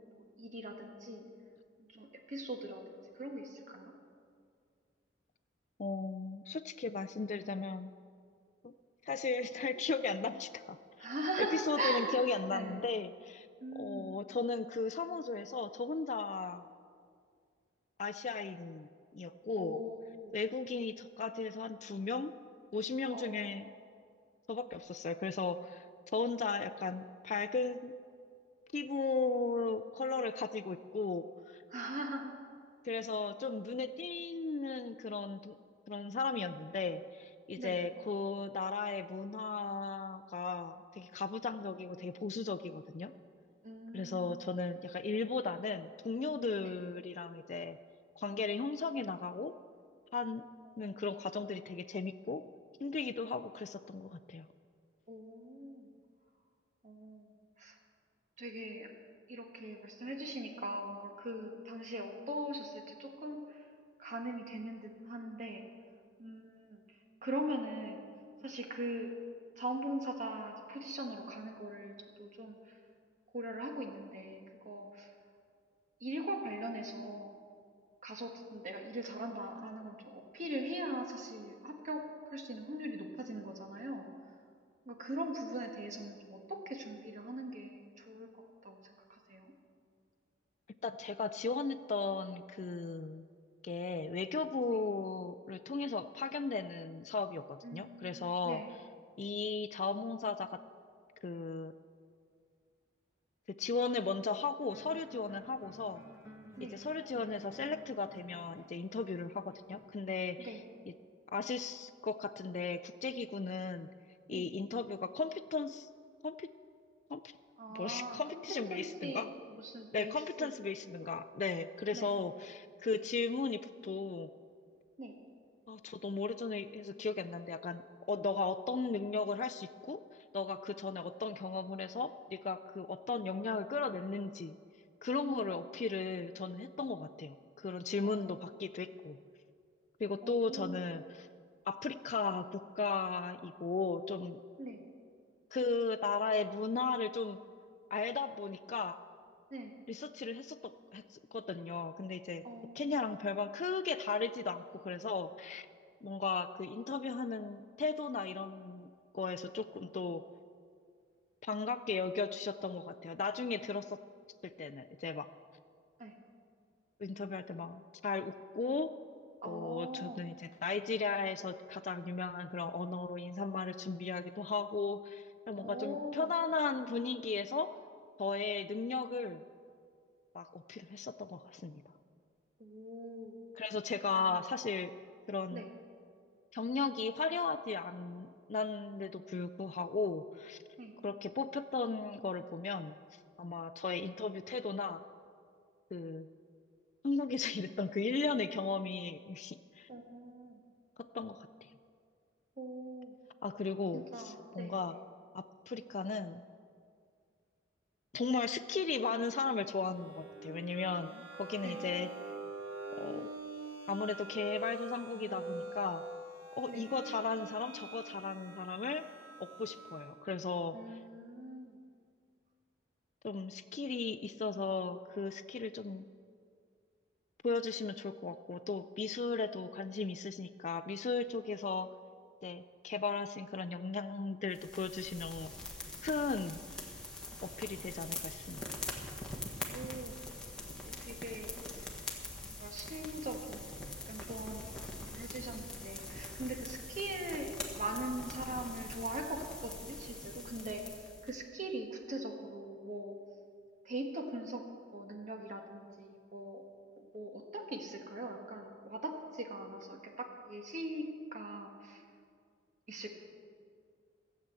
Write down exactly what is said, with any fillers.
뭐 일이라든지 좀 에피소드라든지 그런 게 있을까요? 어, 솔직히 말씀드리자면, 사실 잘 기억이 안 납니다. 에피소드는 기억이 안 네. 나는데, 음, 어, 저는 그 사무소에서 저 혼자 아시아인이었고, 오, 외국인이 저까지 해서 한 두 명? 오십 명 중에 어, 저밖에 없었어요. 그래서 저 혼자 약간 밝은 피부 컬러를 가지고 있고, 그래서 좀 눈에 띄는 그런, 도- 그런 사람이었는데, 이제 네. 그 나라의 문화가 되게 가부장적이고 되게 보수적이거든요. 그래서 음, 저는 약간 일보다는 네. 동료들이랑 이제 관계를 형성해 나가고 하는 그런 과정들이 되게 재밌고 힘들기도 하고 그랬었던 것 같아요. 오, 어, 되게 이렇게 말씀해 주시니까 뭔가 그 당시에 어떠셨을지 조금 가늠이 되는 듯 하는데, 음, 그러면은 사실 그 자원봉사자 이제 포지션으로 가는 거를 저도 좀 고려를 하고 있는데, 그거 일과 관련해서 가서 어쨌든 내가 일을 잘한다라는 걸 좀 어필을 해야 사실 합격할 수 있는 확률이 높아지는 거잖아요. 그러니까 그런 부분에 대해서는 좀 어떻게 준비를 하는 게 좋을 것 같다고 생각하세요? 일단 제가 지원했던 그게 네. 외교부를 통해서 파견되는 사업이었거든요. 음, 그래서 네. 이 자원봉사자가 그, 그 지원을 먼저 하고 서류 지원을 하고서 이제 네. 서류 지원에서 셀렉트가 되면 이제 인터뷰를 하거든요. 근데 네. 이- 아실 수- 것 같은데 국제기구는 이 네. 인터뷰가 컴퓨턴스, 컴퓨, 컴퓨, 뭐지? 아, 컴피티션 베이스든가? 컴피텐시 무슨 네, 베이스. 컴퓨턴스 베이스든가. 네, 네. 그래서 그 질문이 보통 네. 아, 저 너무 오래전에 해서 기억이 안 나는데 약간 어, 너가 어떤 능력을 할 수 있고 너가 그 전에 어떤 경험을 해서 네가 그 어떤 역량을 끌어냈는지 그런 거를 어필을 저는 했던 것 같아요. 그런 질문도 어, 받기도 했고. 그리고 또 저는 오, 아프리카 국가이고 좀 네. 그 나라의 문화를 좀 알다 보니까 네. 리서치를 했었던, 했거든요. 근데 이제 뭐 어, 케냐랑 별반 크게 다르지도 않고 그래서 뭔가 그 인터뷰하는 태도나 이런 거에서 조금 또 반갑게 여겨주셨던 것 같아요. 나중에 들었었을 때는 이제 막 네. 인터뷰할 때 막 잘 웃고, 어, 어, 저는 이제 나이지리아에서 가장 유명한 그런 언어로 인사말을 준비하기도 하고, 그냥 뭔가 좀 오, 편안한 분위기에서 저의 능력을 막 어필을 했었던 것 같습니다. 오, 그래서 제가 어, 사실 그런 네. 경력이 화려하지 않았는데도 불구하고 네. 그렇게 뽑혔던 거를 보면 아마 저의 인터뷰 태도나 그 한국에서 일했던 그 일 년의 경험이 오, 컸던 것 같아요. 오, 아, 그리고 진짜, 뭔가 네네. 아프리카는 정말 스킬이 많은 사람을 좋아하는 것 같아요. 왜냐면 거기는 네. 이제 어, 아무래도 개발도상국이다 보니까, 어, 네. 이거 잘하는 사람, 저거 잘하는 사람을 얻고 싶어요. 그래서 음, 좀 스킬이 있어서 그 스킬을 좀 보여주시면 좋을 것 같고, 또 미술에도 관심이 있으시니까, 미술 쪽에서 이제 개발하신 그런 역량들도 보여주시면 큰 어필이 되지 않을까 싶습니다. 오, 되게 뭔가 시인적인 약간 조언 말씀을 해주셨는데, 근데 그 스킬 많은 사람을 좋아할 것 같거든요, 실제로. 근데 그 스킬이 구체적으로 뭐 데이터 분석 뭐 능력이라든지 뭐, 뭐 어떤 게 있을까요? 약간 와닿지가 않아서 이렇게 딱 예시가 있을까요?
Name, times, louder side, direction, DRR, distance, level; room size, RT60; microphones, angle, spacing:
voice 1, 0.1-1.3 1.8-3.9 11.0-12.2 12.5-12.9 13.6-14.1 19.6-20.4 23.1-23.7 31.7-32.3 37.6-37.8 43.6-44.3 46.6-46.8 55.1-55.9 56.8-57.3 57.6-57.8 58.4-58.9 59.3-63.7 64.0-65.6 66.2-68.0 68.4-69.1 69.6-72.8 73.3-75.1 76.0-77.3 78.0-84.1 84.8-89.5 94.7-94.8 97.6-98.7 106.6-106.8 110.4-110.6 114.3-114.5 117.6-118.4 118.7-119.3 119.6-120.5 121.9-122.2 125.0-125.2 135.2-135.5 138.0-138.4 140.2-140.8 144.6-144.8 149.5-149.7 152.4-152.8 166.0-166.2 168.7-168.8 169.4-170.2 175.6-176.3 182.6-183.4 184.1-184.4 185.5-185.7 190.8-190.9 199.9-200.6 202.6-203.1 203.9-204.7 211.6-211.8 216.7-216.9 220.7-221.8 239.5-240.4 240.8-241.9 242.4-243.7 244.1-244.7 245.0-253.2 253.8-254.6 254.9-256.6 256.9-261.0 261.3-262.0 262.9-263.1, right 1 dB, 40° right, 3 dB, 1.4 m, -41 dB
voice 2, 5.8-7.9 8.6-8.7 9.1-10.8 11.7-13.5 13.8-16.7 18.0-18.9 19.1-19.8 20.3-22.3 22.7-23.6 24.5-25.9 26.1-27.9 28.7-31.3 32.8-35.6 35.9-43.1 43.9-47.8 48.2-49.5 50.1-50.4 50.8-52.4 52.8-54.5 90.8-93.3 93.6-98.6 99.2-100.6 101.2-101.7 103.5-106.0 106.7-110.5 111.3-113.9 114.3-115.9 116.2-116.5 117.1-117.3 117.7-119.3 119.9-124.3 125.7-127.8 128.1-130.0 130.3-134.5 135.0-139.2 140.0-141.3 141.7-144.4 145.5-147.4 147.9-149.0 149.9-151.0 151.3-152.4 152.8-155.7 156.0-160.2 161.4-164.0 164.4-165.3 167.0-168.9 169.4-177.7 178.2-179.4 180.3-181.8 183.6-184.9 185.3-185.6 186.5-190.6 191.0-192.9 193.4-195.1 195.9-196.3 197.0-199.9 201.1-201.5 203.4-205.0 205.3-206.4 208.1-212.1 213.0-213.3 213.9-216.0 216.6-219.1 219.4-220.8 223.2-226.0 227.4-231.9 232.4-235.5 236.0-236.6 237.4-238.6, left 4 dB, 40° left, 13 dB, 0.3 m, -36 dB
sound 1, 103.6-104.4 104.7-109.8, right 1 dB, 15° right, 1.2 m, -56 dB
sound 2, 210.0-220.2, right 2 dB, 75° right, 1.7 m, -45 dB
sound 3, 234.5-251.3, left 2 dB, 5° left, 1.4 m, -44 dB
15.5 x 7.5 x 8.1 m, 2.2 s
head